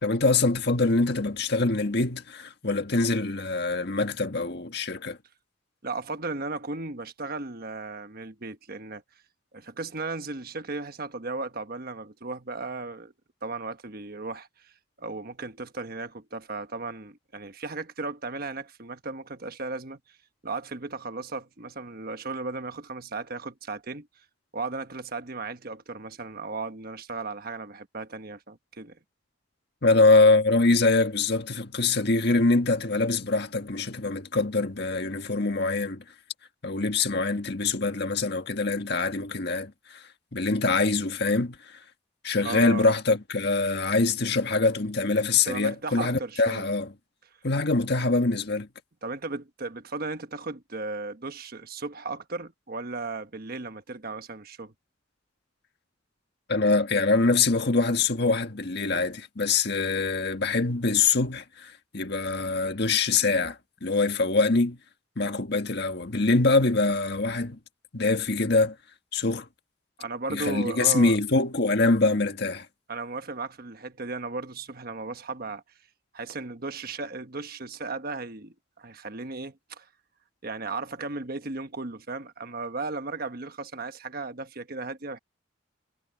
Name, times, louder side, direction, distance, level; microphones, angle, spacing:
voice 1, 0.0-5.2 29.8-36.0 36.6-40.0 40.3-41.6 42.2-46.9 47.4-48.7 56.5-64.8 65.2-67.6 67.9-68.7 69.1-69.5 70.3-72.6, left 3 dB, 55° left, 1.7 m, -24 dB
voice 2, 5.8-9.0 9.5-13.1 13.4-14.7 15.0-20.0 20.4-24.1 24.5-29.0 42.4-42.9 45.5-46.7 49.0-54.7 70.0-71.2 72.9-75.6 76.1-79.9 80.4-85.2, right 3 dB, 50° right, 1.2 m, -35 dB
head